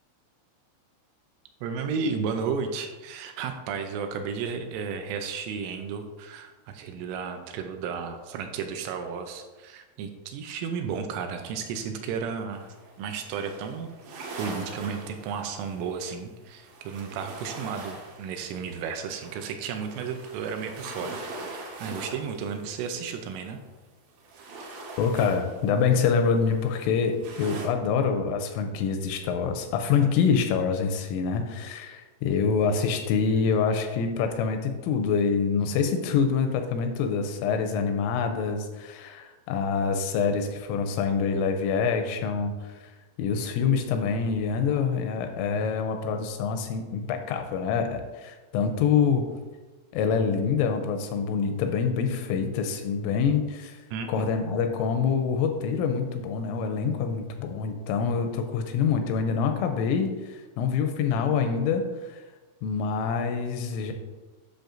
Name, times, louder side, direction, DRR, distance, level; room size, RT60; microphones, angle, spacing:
voice 1, 1.6-13.9 14.4-23.6 53.9-54.5, right 6 dB, 80° right, 5 dB, 3.0 m, -33 dB
sound 1, 12.5-23.7 24.1-27.7, right 2 dB, 65° right, 3.4 m, -43 dB
voice 2, 25.0-42.9 43.2-49.2 49.9-53.8 54.1-62.2 62.6-63.9, left 6 dB, 85° left, 6 dB, 3.0 m, -26 dB
10.5 x 6.5 x 2.5 m, 1.2 s
omnidirectional pair, 5.9 m